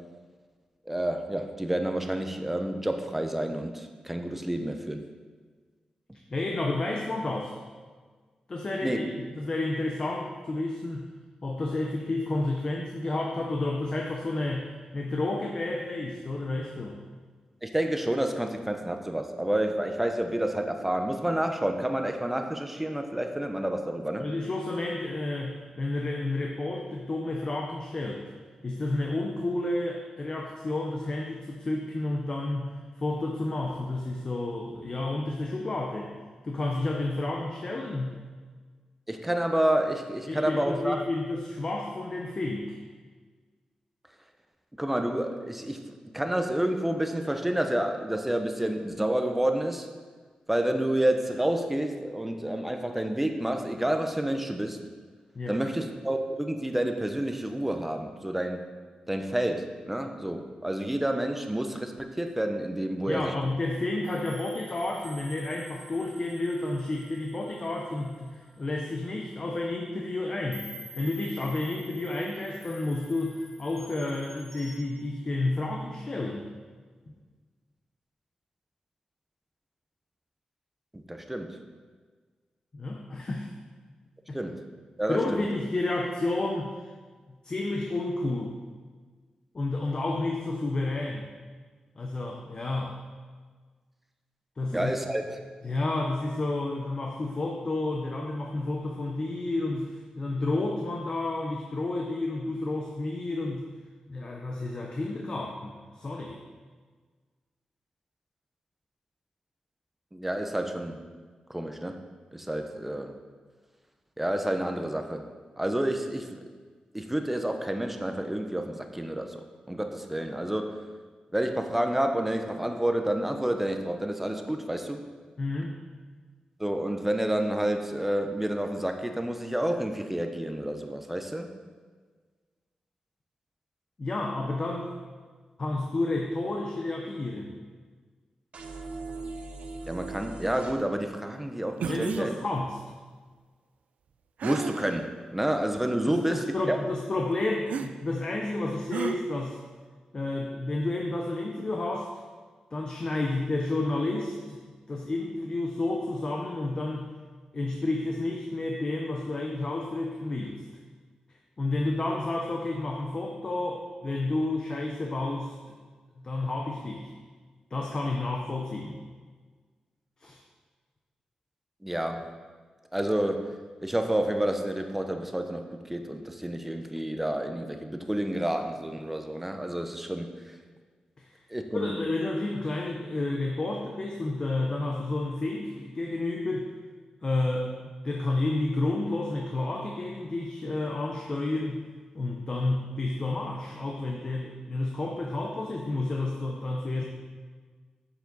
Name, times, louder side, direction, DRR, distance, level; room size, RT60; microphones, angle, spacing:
voice 1, 0.9-5.0 8.8-9.0 17.6-24.3 39.1-41.0 44.8-49.9 50.5-54.8 55.5-58.6 59.1-63.3 80.9-81.6 84.3-84.6 85.0-85.4 94.7-95.4 110.1-111.0 111.5-112.0 112.3-113.1 114.2-115.2 115.6-116.4 116.9-120.9 121.3-125.0 126.6-131.5 139.9-142.4 144.4-146.4 146.7-146.8 171.8-172.3 172.9-173.5 173.8-180.3 181.5-182.0, right 1 dB, 10° right, 5 dB, 0.6 m, -29 dB
voice 2, 6.3-7.6 8.5-11.1 11.4-17.0 24.2-28.2 28.6-36.1 36.4-38.2 40.3-42.8 55.3-55.6 63.1-76.5 82.7-83.5 84.3-84.4 85.1-86.7 87.3-88.6 89.5-91.3 92.0-93.0 94.6-94.9 95.6-103.7 104.1-106.4 125.4-125.7 134.0-134.9 135.6-137.5 141.9-142.8 146.0-149.6 150.1-152.1 152.7-154.6 154.9-157.1 157.5-160.6 161.6-165.8 166.1-167.1 167.7-169.0 170.2-170.4 181.2-181.3 181.7-186.7 187.2-191.8 192.1-197.0, left 2 dB, 35° left, 0 dB, 0.6 m, -31 dB
sound 1, 64.0-69.1 69.6-69.8 70.5-74.8, equal, 10° left, 1.1 m, -49 dB
sound 2, 138.5-140.7, right 3 dB, 60° right, 0.7 m, -39 dB
sound 3, 141.8-142.3 144.4-145.1 145.7-145.8 147.7-147.9 148.9-149.2, right 7 dB, 90° right, 0.3 m, -32 dB
6.9 x 6.9 x 4.0 m, 1.5 s
wide cardioid pair, 145°, 2 cm